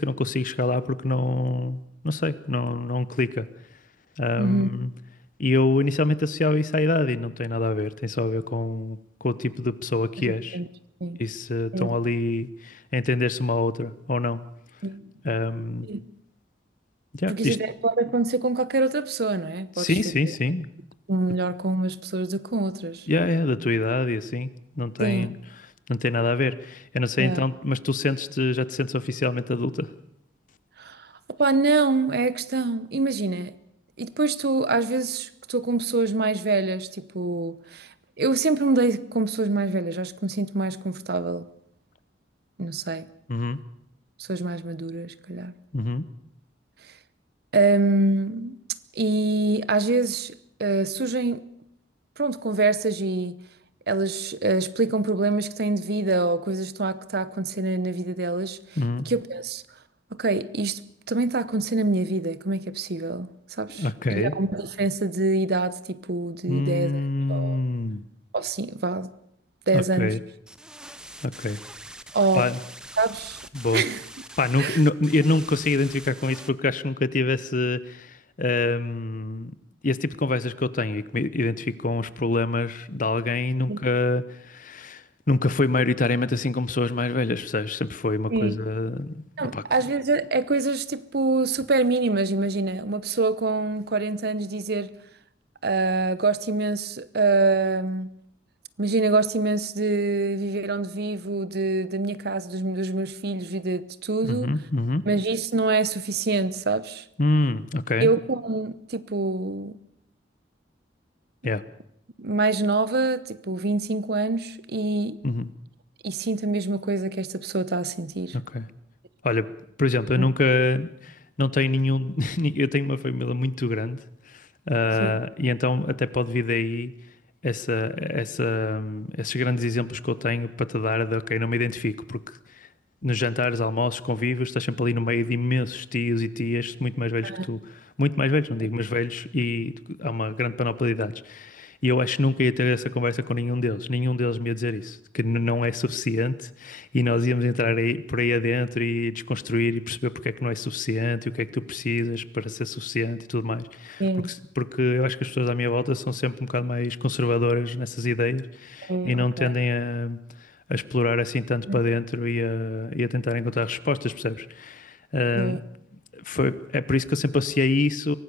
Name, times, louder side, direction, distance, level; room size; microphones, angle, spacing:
voice 1, 0.0-3.5 4.2-4.9 5.4-10.6 11.2-14.4 15.2-15.9 17.1-17.6 19.8-20.7 23.1-25.3 25.9-29.9 43.3-43.6 45.7-46.0 58.8-59.1 63.7-64.3 66.5-68.0 69.7-70.2 71.2-71.6 72.3-72.6 73.5-73.8 74.4-79.6 79.8-89.6 104.2-105.0 107.2-108.1 111.4-111.6 115.2-115.5 118.3-118.7 119.2-119.5 119.8-124.0 124.3-126.9 127.4-132.7 133.0-154.0 154.3-160.2 160.7-165.6 166.1-168.2, left 2 dB, 45° left, 0.9 m, -25 dB
voice 2, 4.4-4.7 10.3-10.7 11.0-11.2 11.7-11.9 14.8-15.1 15.9-16.0 17.3-20.1 21.1-23.1 25.0-25.3 27.2-27.4 30.8-31.1 31.4-33.5 34.0-37.9 38.2-41.5 42.6-43.1 44.2-45.5 47.5-48.6 49.0-50.3 50.6-51.5 52.2-53.4 53.9-58.6 59.1-59.6 60.1-60.8 61.1-63.3 63.6-67.0 67.3-67.6 68.3-69.1 69.7-70.1 72.1-72.5 73.0-73.4 73.7-74.0 74.6-74.8 83.7-83.8 88.3-88.5 89.4-94.9 95.6-98.1 98.8-104.5 105.1-107.0 108.0-109.8 112.2-115.2 116.0-118.4 125.0-125.2 137.2-137.5 154.0-154.3 158.9-159.5 161.7-161.8 165.3-165.6, right 3 dB, 60° right, 0.9 m, -25 dB
sound 1, 70.5-76.5, right 1 dB, 5° right, 0.9 m, -43 dB
24.0 x 18.0 x 7.0 m
head